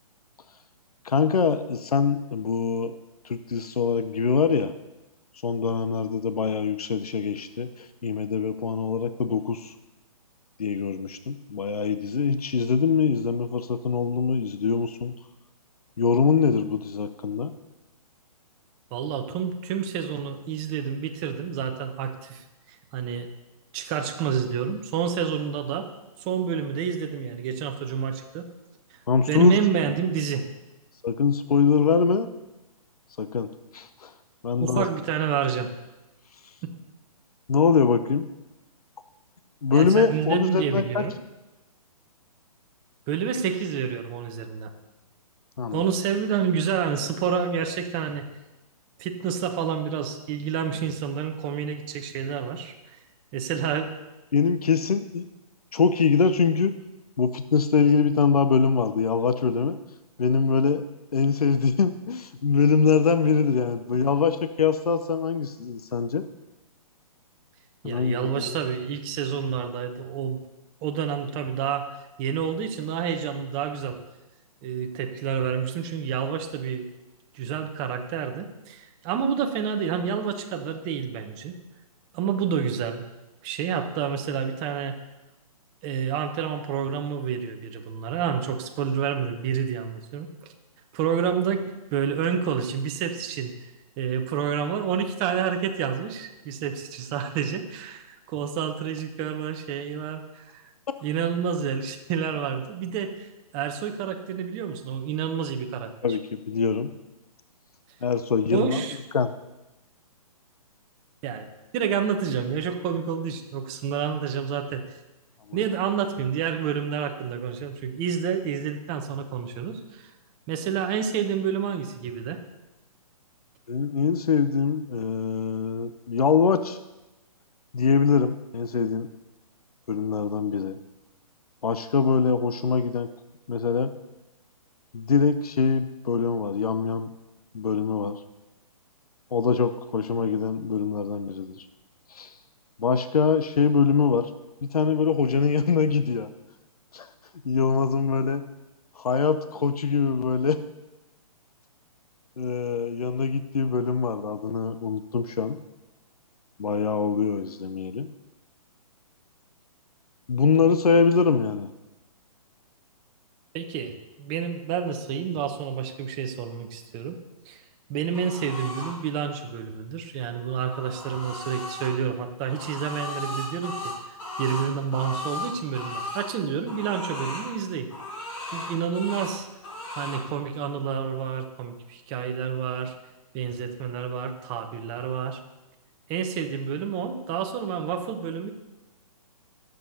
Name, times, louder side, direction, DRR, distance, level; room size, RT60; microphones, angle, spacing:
voice 1, 1.0-2.9 3.2-4.7 5.4-9.7 10.6-15.1 16.0-17.5 29.1-29.6 31.0-32.3 33.2-33.5 33.7-34.1 34.4-34.8 37.5-38.3 39.6-41.0 45.6-45.9 54.3-55.3 55.7-56.7 57.2-59.8 60.2-60.8 61.1-66.2 67.8-68.6 106.0-106.2 106.5-106.9 108.0-108.8 109.1-109.3 115.5-115.6 123.7-126.8 127.7-129.1 129.9-130.8 131.6-133.1 133.5-133.9 134.9-137.1 137.5-138.2 139.3-141.7 142.1-142.3 142.8-144.3 144.6-146.3 146.9-147.1 147.4-148.4 149.0-150.6 152.4-155.6 156.6-158.1 160.3-161.7, left 5 dB, 75° left, 11 dB, 0.6 m, -23 dB
voice 2, 18.9-23.3 23.7-25.9 26.2-28.5 28.9-29.0 29.3-30.5 34.6-35.7 36.6-36.7 39.7-41.1 43.1-44.7 45.7-48.2 49.0-53.0 53.3-53.9 67.8-70.4 70.8-74.0 74.6-76.9 77.3-81.6 82.1-83.0 83.4-85.0 85.8-90.5 90.9-93.5 94.0-100.7 101.0-106.2 108.5-109.0 111.2-115.0 115.5-120.1 120.5-122.4 163.5-163.9 164.2-167.2 167.4-167.6 167.9-177.9 178.5-179.5 179.9-183.0 183.3-185.4 186.1-188.5, right 7 dB, 25° right, 5 dB, 0.9 m, -29 dB
sound 1, 168.1-168.9 170.3-171.9 172.4-176.3 176.6-177.5 177.9-179.3 179.6-180.2, left 1 dB, 50° left, 3.9 m, -36 dB
22.5 x 7.8 x 2.7 m, 1.0 s
figure-of-eight pair, 130°, 19 cm